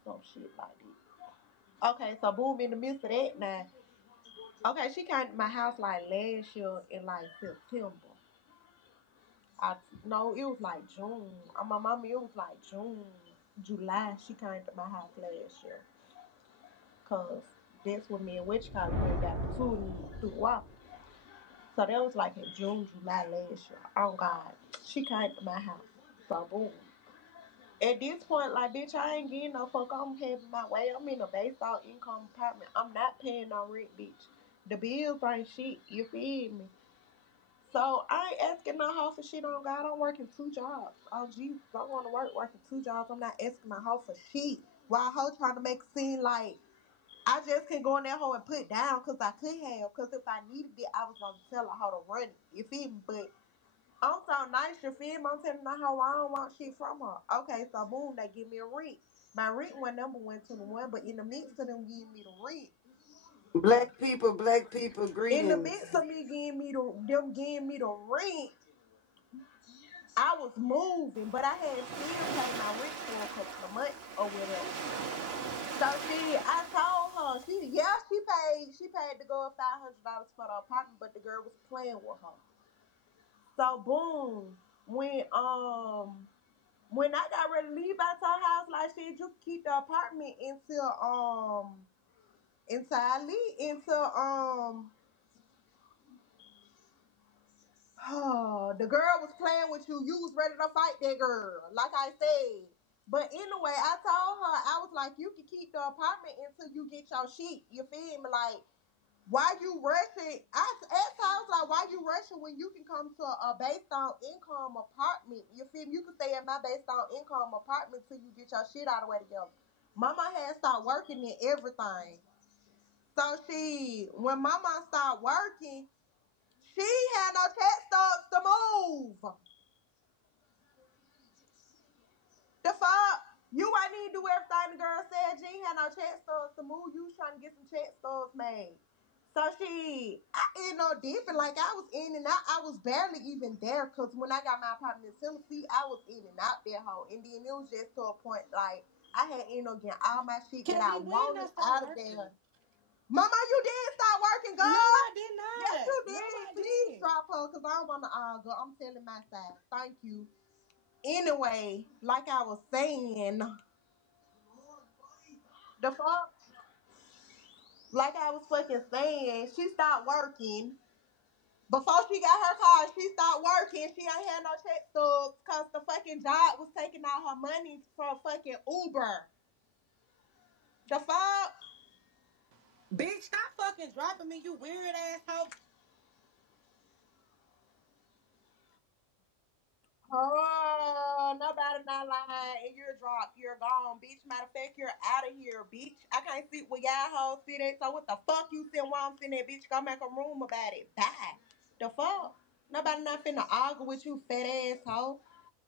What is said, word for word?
some shit like that. Okay, so boom, in the midst of that now. Okay, she came to my house like last year in like September. I no, it was like June. Uh, my mama, it was like June, July. She came to my house last year. Cause that's when me and Witch Collar went back to through WAP. So that was like in June, July last year. Oh God, she came to my house. So boom. At this point, like, bitch, I ain't getting no fuck. I'm having my way. I'm in a basic income apartment. I'm not paying no rent, bitch. The bills ain't shit. You feel me? So I ain't asking no hoe for shit on God. I'm working two jobs. Oh Jesus, I want to work working two jobs. I'm not asking my hoe for shit. While a hoe trying to make it seem like I just can go in that hoe and put down because I could have. Because if I needed it, I was going to tell her how to run it. You feel me? But I'm so nice, you feel me? I'm telling her how I don't want shit from her. Okay, so boom, they give me a rent. My rent went number one to the one, but in the midst of them giving me the rent, Black people, black people, in the greetings. midst of me giving me the them giving me the rent, I was moving, but I had still paid my rent for a couple of months or whatever. So she, I told her, she yeah, she paid she paid the girl five hundred dollars for the apartment, but the girl was playing with her. So boom, when um when I got ready to leave out her house, like shit, you keep the apartment until um until I leave until um oh, the girl was playing with you. You was ready to fight that girl, like I said. But anyway, I told her, I was like, you can keep the apartment until you get your shit. You feel me? Like, why you rushing? I asked her, I was like, why you rushing when you can come to a based on income apartment? You feel me? You can stay in my based on income apartment till you get your shit out of the way together. Mama had started working in everything. So she, when Mama started working, she had no tax stubs to move. The fuck? You ain't need to do everything the girl said. She ain't had no check stubs to move. You was trying to get some check stubs made. So she, I ended up dipping. Like, I was in and out. I was barely even there because when I got my apartment in Tennessee, I was in and out that hoe. And then it was just to a point, like, I had ended up getting all my shit that I Kelly, when wanted I start out of working? there. Mama, you did start working, girl. No, I did not. Yes, you did. No, I Please didn't. drop her because I don't want to argue. I'm telling my side. Thank you. Anyway, like I was saying, the fuck, like I was fucking saying, she stopped working. Before she got her car, she stopped working. She ain't had no check stubs because the fucking job was taking out her money for fucking Uber. The fuck? Bitch, stop fucking dropping me, you weird ass hoe. Oh, nobody not lying. And you're dropped. You're gone, bitch. Matter of fact, you're out of here, bitch. I can't sit with y'all hoes sit at. So what the fuck you sitting while I'm sitting there, bitch? Go make a room about it. Bye. The fuck? Nobody not finna argue with you, fat ass hoe.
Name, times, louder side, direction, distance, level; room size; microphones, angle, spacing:
voice 1, 0.0-1.3 1.8-3.7 4.2-8.1 9.6-9.8 10.0-15.8 16.2-16.3 17.1-17.5 17.8-34.1 34.7-36.7 37.7-46.6 47.1-53.3 54.0-59.0 59.3-62.7 63.1-63.2 63.6-63.7 65.3-68.5 69.3-69.4 69.7-74.7 75.8-81.4 81.7-82.4 83.6-84.6 84.9-86.3 86.9-91.8 92.7-94.9 96.1-96.5 98.0-102.7 103.1-108.6 109.3-119.5 120.0-122.2 123.2-125.8 126.8-129.4 132.6-138.7 139.4-148.8 149.1-152.3 153.1-155.1 155.6-160.3 161.0-163.6 164.5-164.6 165.5-166.3 166.5-166.7 167.1-167.5 167.8-170.7 171.7-179.2 180.9-181.8 190.1-201.4 201.8-202.3 202.7-205.2, left 8 dB, 80° left, 1.1 m, -33 dB
Thunder, 18.4-20.8, left 1 dB, 30° right, 1.3 m, -36 dB
voice 2, 63.6-65.7, left 6 dB, 55° left, 0.7 m, -28 dB
Waves surf, 71.2-78.0, right 5 dB, 55° right, 1.0 m, -40 dB
voice 3, 150.7-152.3 154.6-157.1 182.9-185.5, right 7 dB, 75° right, 1.0 m, -37 dB
3.2 x 2.2 x 4.3 m
omnidirectional pair, 1.3 m